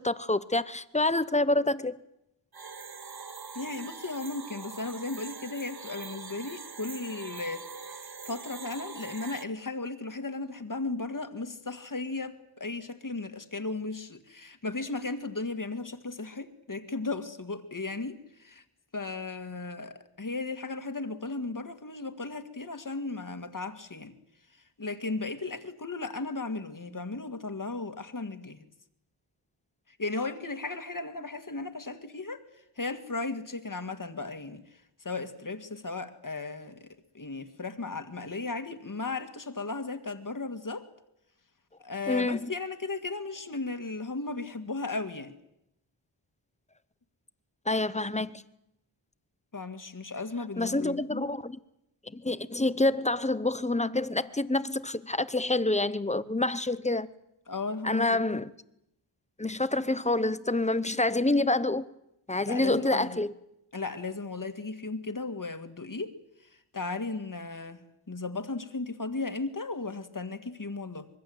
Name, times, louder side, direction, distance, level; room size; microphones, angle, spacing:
voice 1, 0.0-2.0 42.1-42.5 47.7-48.4 50.6-51.6 52.1-57.1 57.8-58.5 59.4-61.9 62.3-63.3, left 2 dB, 15° left, 0.9 m, -27 dB
sound 1, 2.5-9.4, right 5 dB, 50° right, 1.1 m, -43 dB
voice 2, 3.5-7.7 8.0-18.6 18.9-24.2 24.8-28.7 30.0-32.4 32.8-40.9 41.8-45.3 49.5-51.3 57.5-58.3 62.4-63.2 63.7-66.1 66.4-71.1, left 3 dB, 40° left, 2.0 m, -36 dB
24.5 x 23.0 x 7.9 m
wide cardioid pair, 95°, 48 cm